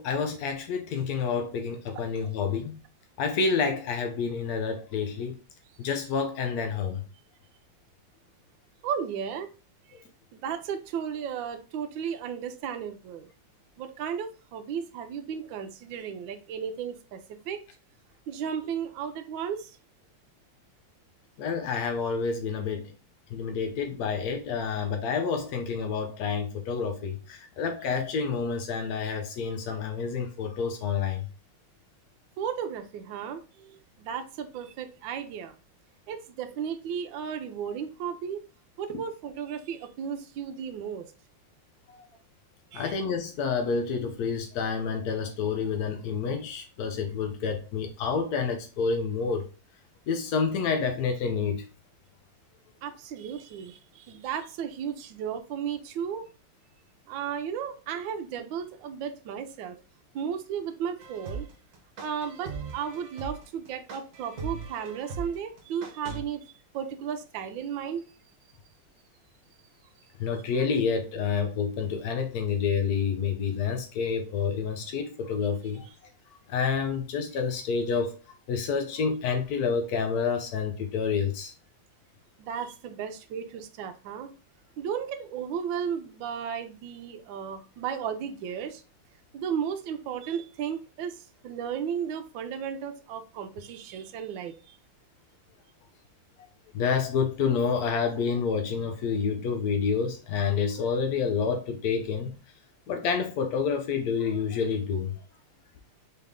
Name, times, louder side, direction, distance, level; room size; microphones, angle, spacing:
voice 1, 0.0-2.8 3.2-5.4 5.8-7.0 9.9-10.0 21.4-22.9 23.3-31.3 38.9-39.0 41.9-42.0 42.7-49.5 50.1-51.6 70.2-75.9 76.5-78.1 78.5-81.5 96.7-102.3 102.9-105.1, left 5 dB, 75° left, 0.9 m, -28 dB
voice 2, 8.8-9.5 10.3-13.3 13.8-17.2 17.5-17.6 18.3-19.7 32.4-35.5 36.1-38.4 38.8-41.0 42.7-43.0 52.8-56.3 57.1-59.8 60.1-61.5 62.0-66.4 66.7-68.1 82.4-84.3 84.8-88.8 89.3-91.2 91.4-94.5, right 8 dB, 70° right, 1.3 m, -34 dB
sound 1, 61.0-66.2, right 5 dB, 55° right, 1.4 m, -39 dB
4.1 x 3.5 x 3.6 m
omnidirectional pair, 2.3 m